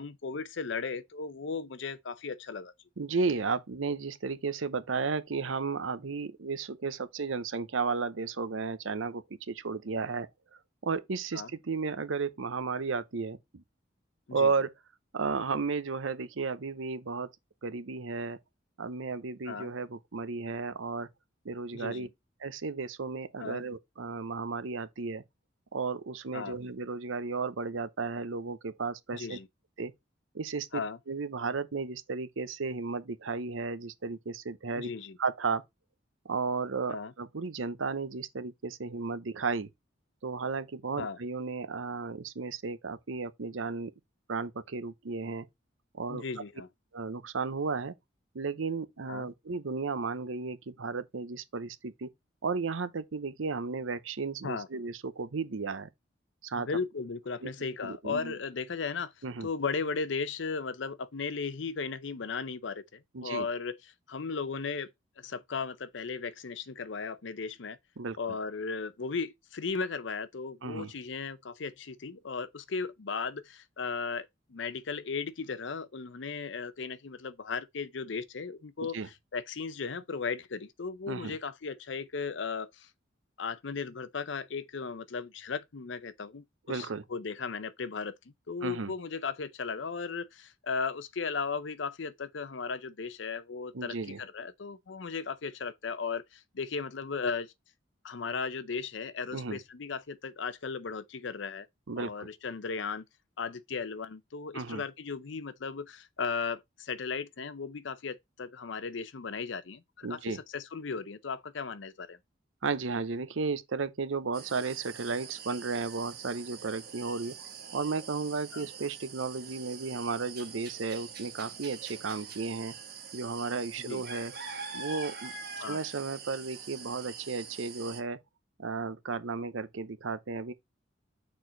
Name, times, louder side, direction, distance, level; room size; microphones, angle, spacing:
voice 1, 0.0-2.7 11.3-11.5 14.3-14.5 19.5-19.7 21.7-22.1 23.4-23.6 26.3-26.6 29.1-29.5 30.7-31.0 34.8-35.2 36.9-37.1 41.0-41.2 46.1-46.7 49.1-49.3 54.4-54.7 56.5-59.1 59.4-63.8 64.1-64.9 65.2-67.8 68.2-82.9 83.4-88.1 88.5-97.5 98.0-101.7 102.0-103.0 103.4-112.2 118.5-118.7 123.8-124.0 125.6-125.8, left 5 dB, 70° left, 0.6 m, -36 dB
voice 2, 3.0-10.3 10.8-13.6 14.3-14.7 15.1-17.3 17.6-18.4 18.8-21.1 21.4-22.1 22.4-25.2 25.7-29.4 29.8-29.9 30.3-30.8 31.1-34.9 35.2-35.6 36.2-39.7 40.2-43.9 44.3-45.5 45.9-46.2 46.9-47.9 48.3-52.1 52.4-55.9 56.4-56.7 57.4-57.5 57.8-58.3 59.2-59.5 63.1-63.5 68.0-68.2 70.6-70.9 78.8-79.1 81.1-81.4 86.7-87.0 88.6-88.9 93.7-94.2 99.3-99.6 101.9-102.3 104.5-104.8 110.0-110.4 112.6-117.5 117.7-122.7 123.1-124.3 124.7-125.3 125.7-128.2 128.6-130.5, right 4 dB, 90° right, 0.7 m, -34 dB
sound 1, 114.3-128.0, right 6 dB, 55° right, 1.5 m, -44 dB
6.4 x 4.4 x 3.9 m
head